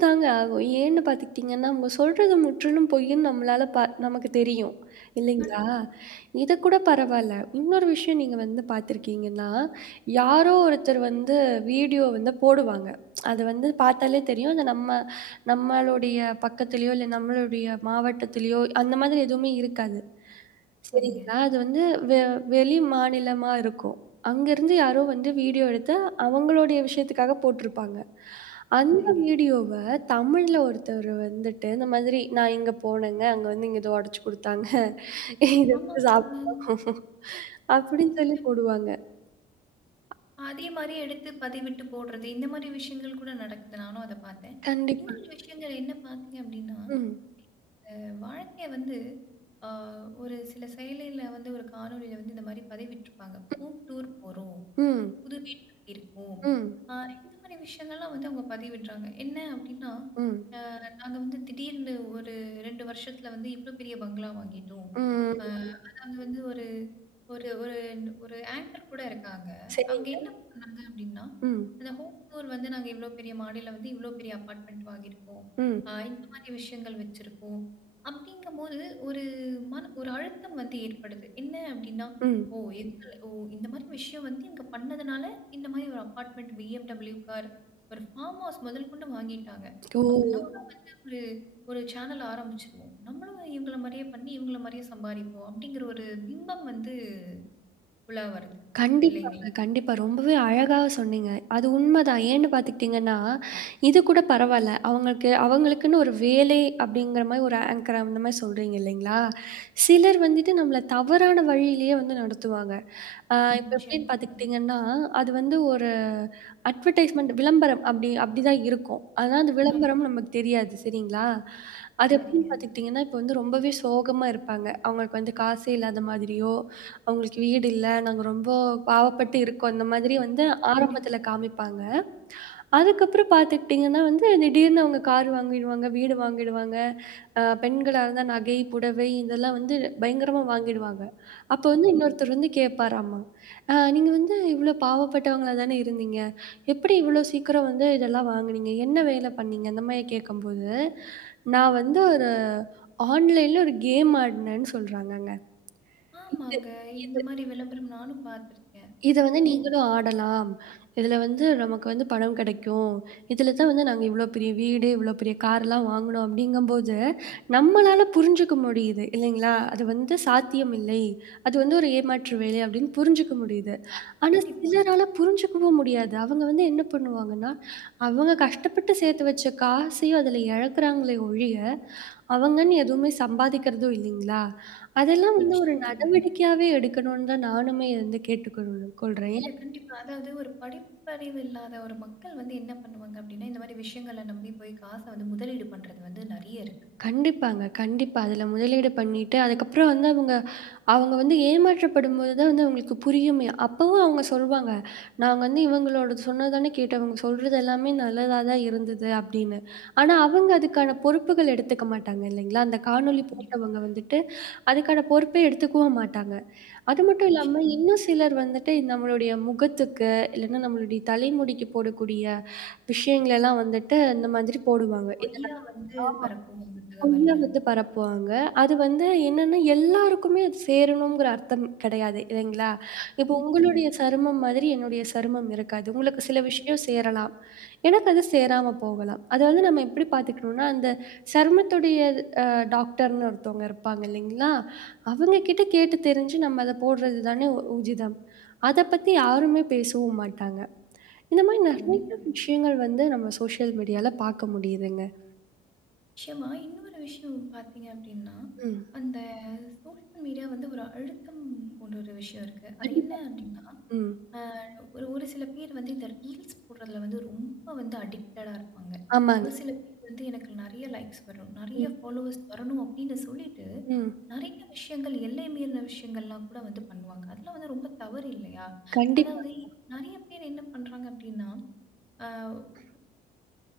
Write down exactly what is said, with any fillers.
தாங்க ஆகும். ஏன்னு பார்த்துக்கிட்டிங்கன்னா, அவங்க சொல்றது முற்றிலும் பொய்ன்னு நம்மளால ப நமக்கு தெரியும். இல்லைங்களா? இத கூட பரவால்ல. இன்னொரு விஷயம் நீங்க வந்து பார்த்துருக்கீங்கன்னா, யாரோ ஒருத்தர் வந்து வீடியோ வந்து போடுவாங்க. அது வந்து பார்த்தாலே தெரியும். அது நம்ம நம்மளுடைய பக்கத்துலயோ, இல்ல நம்மளுடைய மாவட்டத்திலயோ அந்த மாதிரி எதுவுமே இருக்காது. சரிங்களா? அது வந்து வெ வெளி மாநிலமா இருக்கும். அங்கருந்து யாரோ வந்து வீடியோ எடுத்து அவங்களுடைய விஷயத்துக்காக போட்டுருப்பாங்க. அந்த வீடியோவ தமிழ்ல ஒருத்தர் வந்துட்டு, இந்த மாதிரி நான் இங்க போனேங்க. அங்க வந்து இங்க இத உடைச்சு குடுத்தாங்க. இத வந்து சாப்பிட்டோம். அப்படின்னு சொல்லி போடுவாங்க. அதே மாரி எடுத்து பதிவிட்டு போடுறது, இந்த மாரி விஷயங்கள் கூட நடக்குது. நானும் அத பார்த்தேன். கண்டிப்பா. இன்னொரு விஷயங்கள் என்ன பார்த்தீங்க அப்டின்னா, ம். அ வாழ்க்கைய வந்து ஆ ஒரு சில செயலில வந்து ஒரு காணொளியில வந்து இந்த மாரி பதிவிட்டுருப்பாங்க. ஹோம் டூர் போறோம். ம். புது வீடு கட்டியிருக்கோம். ம். ஆ இந்த மாரி விஷயங்கள்லாம் வந்து அவங்க பதிவிடுறாங்க. என்ன அப்டின்னா, ம். அ நாங்க வந்து திடீர்னு ஒரு ரெண்டு வருஷத்துல வந்து இவ்ளோ பெரிய பங்களா வாங்கிட்டோம். ஆ ம். அதாவது வந்து ஒரு ஒரு ஒரு ஒரு ஆங்கர் கூட இருக்காங்க. அவங்க சரிங்க. என்ன பண்ணாங்க அப்டின்னா, ம். அந்த ஹோம் டூர் வந்து நாங்க இவ்ளோ பெரிய மாடியில வந்து இவ்ளோ பெரிய அபார்ட்மெண்ட் வாங்கியிருக்கோம். ம். ஆ இந்த மாரி விஷயங்கள் வச்சிருக்கோம். அப்டிங்கும்போது ஒரு மன ஒரு அழுத்தம் வந்து ஏற்படுது. என்ன அப்டின்னா, ஓ! ம். எங்க ஓ இந்த மாரி விஷயம் வந்து இவங்க பண்ணதுனால, இந்த மாரி ஒரு apartment B M W car, ஒரு ஃபார்ம் ஹவுஸ் முதல் கொண்டு வாங்கிட்டாங்க. ஓ! அப்ப நம்மளும் வந்து ஒரு ஒரு சேனல் ஆரம்பிச்சுருவோம். நம்மளும் இவங்கள மாரியே பண்ணி, இவங்கள மாரியே சம்பாரிப்போம். அப்டிங்கிற ஒரு பிம்பம் வந்து உலா வருது. கண்டிப்பாங்க. இல்லைங்களா? கண்டிப்பா. ரொம்பவே அழகா சொன்னீங்க. அது உண்மதான். ஏன்னு பார்த்துக்கிட்டீங்கன்னா, இது கூட பரவால்ல. அவங்களுக்கு அவங்களுக்குன்னு ஒரு வேலை அப்படிங்கிற மாரி ஒரு ஆங்கர் அந்த மாரி சொல்றீங்க இல்லைங்களா? சிலர் வந்துட்டு நம்மள தவறான வழியிலேயே வந்து நடத்துவாங்க. அ இப்ப எப்படின்னு நிச்சயமாங்க. பார்த்துக்கிட்டீங்கன்னா, அது வந்து ஒரு அட்வர்டைஸ்மென்ட் விளம்பரம் அப்படி அப்படிதான் இருக்கும். ஆனா அந்த ஆமா. விளம்பரம் நமக்கு தெரியாது. சரிங்களா? அது எப்படின்னு சரிங்க. பார்த்துக்கிட்டீங்கன்னா, இப்ப வந்து ரொம்பவே சோகமா இருப்பாங்க. அவங்களுக்கு வந்து காசே இல்லாத மாதிரியோ, அவங்களுக்கு வீடு இல்ல, நாங்க ரொம்ப பாவப்பட்டு இருக்கோம். இந்த மாதிரி வந்து கண்டிப்பா. ஆரம்பத்தில காமிப்பாங்க. அதுக்கப்புறம் பார்த்துக்கிட்டீங்கன்னா வந்து, திடீர்னு அவங்க கார் வாங்கிடுவாங்க, வீடு வாங்கிடுவாங்க. அ பெண்களா இருந்தா நகை, புடவை இதெல்லாம் வந்து பயங்கரமா வாங்கிடுவாங்க. அப்போ வந்து இன்னொருத்தர் வந்து கேட்பாராமா, "அ நீங்க வந்து இவ்ளோ பாவப்பட்டவங்களா தானே இருந்தீங்க. எப்படி இவ்ளோ சீக்கிரம் வந்து இதெல்லாம் வாங்குனீங்க? என்ன வேலை பண்ணீங்க?" அந்த மாரி கேட்கும்போது, "நான் வந்து ஒரு ஆன்லைன்ல ஒரு கேம் ஆடுனேன்னு" சொல்றாங்கங்க. இது ஆமாங்க. இந்த இது மாரி விளம்பரம் நானும் பார்த்துருக்கேன். இத வந்து ஓ! நீங்களும் ஆடலாம். இதுல வந்து நமக்கு வந்து பணம் கிடைக்கும். இதுல தான் வந்து நாங்க இவ்ளோ பெரிய வீடு, இவ்ளோ பெரிய கார்லாம் வாங்குனோம் அப்படிங்கம்போது, நம்மளால புரிஞ்சுக்க முடியுது இல்லைங்களா? அது வந்து சாத்தியம் இல்லை. அது வந்து ஒரு ஏமாற்று வேலை அப்படின்னு புரிஞ்சுக்க முடியுது. ஆனா கண்டிப்பா. சிலரால புரிஞ்சுக்கவும் முடியாது. அவங்க வந்து என்ன பண்ணுவாங்கன்னா, அவங்க கஷ்டப்பட்டு சேர்த்து வச்ச காசையும் அதுல இழக்குறாங்களே ஒழிய, அவங்கன்னு எதுவுமே சம்பாதிக்கிறதும் இல்லைங்களா? அதெல்லாம் வந்து ஒரு நிச்சயமாங்க. நடவடிக்கையாவே எடுக்கணும்னு தான் நானுமே வந்து கேட்டுக்கொள் கொள்றேன். இல்ல கண்டிப்பா. அதாவது ஒரு படிப்பறிவு இல்லாத ஒரு மக்கள் வந்து என்ன பண்ணுவாங்க அப்டின்னா, இந்த மாரி விஷயங்கள நம்பி போய் காச வந்து முதலீடு பண்றது வந்து நெறைய இருக்கு. கண்டிப்பாங்க. கண்டிப்பா. அதுல முதலீடு பண்ணிட்டு, அதுக்கப்புறம் வந்து அவங்க அவங்க வந்து ஏமாற்றப்படும்போது தான் வந்து அவங்களுக்கு புரியுமே. அப்பவும் அவங்க சொல்வாங்க, "நாங்க வந்து இவங்களோடது சொன்னது தானே கேட்டோம். இவங்க சொல்றது எல்லாமே நல்லதா தான் இருந்தது." அப்படின்னு. ஆனா அவங்க அதுக்கான பொறுப்புகள் எடுத்துக்க மாட்டாங்க இல்லைங்களா? அந்த காணொளி கண்டிப்பா. போட்டவங்க வந்துட்டு, அதுக்கான பொறுப்பே எடுத்துக்கவும் மாட்டாங்க. அது மட்டும் இல்லாம நிச்சயமா. இன்னும் சிலர் வந்துட்டு நம்மளுடைய முகத்துக்கு, இல்லன்னா நம்மளுடைய தலைமுடிக்கு போடக்கூடிய விஷயங்களெல்லாம் வந்துட்டு இந்த மாதிரி போடுவாங்க. பொய்யா இதெல்லாம் வந்து ஆமா. பரப்புவாங்க பொய்யா தகவல்கள். வந்து பரப்புவாங்க. அது வந்து என்னன்னா, எல்லாருக்குமே அது சேரணுங்கிற அர்த்தம் கிடையாது இல்லைங்களா? இப்போ நிச்சயமா. உங்களுடைய சருமம் மாதிரி என்னுடைய சருமம் இருக்காது. உங்களுக்கு சில விஷயம் சேரலாம். எனக்கு அது சேராம போகலாம். அத வந்து நம்ம எப்படி பார்த்துக்கணும்னா, அந்த சருமத்துடைய அ டாக்டர்ன்னு ஒருத்தவங்க இருப்பாங்க இல்லைங்களா? அவங்க கிட்ட கேட்டு தெரிஞ்சு நம்ம அத போடுறது தானே உ உசிதம். அத பத்தி யாருமே பேசவும் மாட்டாங்க. இந்த மாரி நெறைய கண்டிப்பா. விஷயங்கள் வந்து நம்ம சோஷியல் மீடியால பார்க்க முடியுதுங்க. நிச்சயமா. இன்னொரு விஷயம் பார்த்தீங்க அப்டின்னா, ம். அந்த சோஷியல் மீடியா வந்து ஒரு அழுத்தம் போன்ற ஒரு விஷயம் இருக்கு. அது என்ன கண்டிப்பா. அப்டின்னா, ம். அ ஒரு ஒரு சில பேர் வந்து இந்த ரீல்ஸ் போடுறதுல வந்து ரொம்ப வந்து அடிக்டடா இருப்பாங்க. ஆமாங்க. ஒரு சில பேர் வந்து எனக்கு நெறைய லைக்ஸ் வரும், நெறைய ம். ஃபாலோவர்ஸ் வரணும் அப்டின்னு சொல்லிட்டு, ம். நெறைய விஷயங்கள் எல்லை மீறின விஷயங்கள்லாம் கூட வந்து பண்ணுவாங்க. அதெல்லாம் வந்து ரொம்ப தவறு இல்லையா? கண்டிப்பா. அதாவது நெறைய பேர் என்ன பண்றாங்க அப்டின்னா, அ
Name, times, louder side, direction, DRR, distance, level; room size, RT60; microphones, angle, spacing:
voice 1, 0.0-20.0 20.3-20.4 20.9-23.9 24.2-36.8 37.2-39.0 44.6-45.2 46.9-47.2 54.8-55.1 56.4-56.7 60.2-60.4 65.0-65.7 69.7-70.3 71.4-71.7 75.6-75.8 82.2-82.5 89.9-90.5 98.7-132.0 132.3-152.7 153.0-155.4 156.5-156.6 159.0-178.6 178.9-189.5 197.0-213.2 213.5-225.3 226.0-226.3 227.0-248.1 248.6-250.7 251.3-252.0 252.4-255.1 258.6-258.8 262.9-263.0 263.9-264.2 269.1-269.5 271.8-271.9 273.9-274.1 278.9-279.2, right 11 dB, 55° right, 19 dB, 0.5 m, -23 dB
voice 2, 5.4-5.7 20.9-21.3 28.9-29.3 35.7-36.6 40.4-44.6 45.0-46.9 47.8-49.2 49.6-54.6 55.2-55.5 55.9-56.4 56.9-60.1 60.5-64.9 65.4-66.9 67.3-71.3 71.8-75.5 75.9-77.6 78.0-82.1 82.5-87.5 87.9-89.7 90.2-91.4 91.7-97.4 98.1-98.5 99.1-99.4 113.6-114.0 114.3-114.4 119.7-119.8 122.2-122.5 130.8-131.0 141.8-142.1 156.1-158.4 158.7-158.9 159.4-159.6 174.3-174.8 185.4-185.5 185.7-186.2 189.4-196.7 213.3-213.4 217.2-217.3 217.6-217.8 225.2-227.5 233.3-233.8 251.7-252.0 256.2-258.5 258.9-263.8 264.3-269.0 269.4-269.7 270.0-273.8 274.3-279.6 279.9-281.6 282.2-283.0, equal, ahead, 4 dB, 1.6 m, -39 dB
11.0 x 7.2 x 8.0 m, 0.96 s
cardioid pair, 110°, 17 cm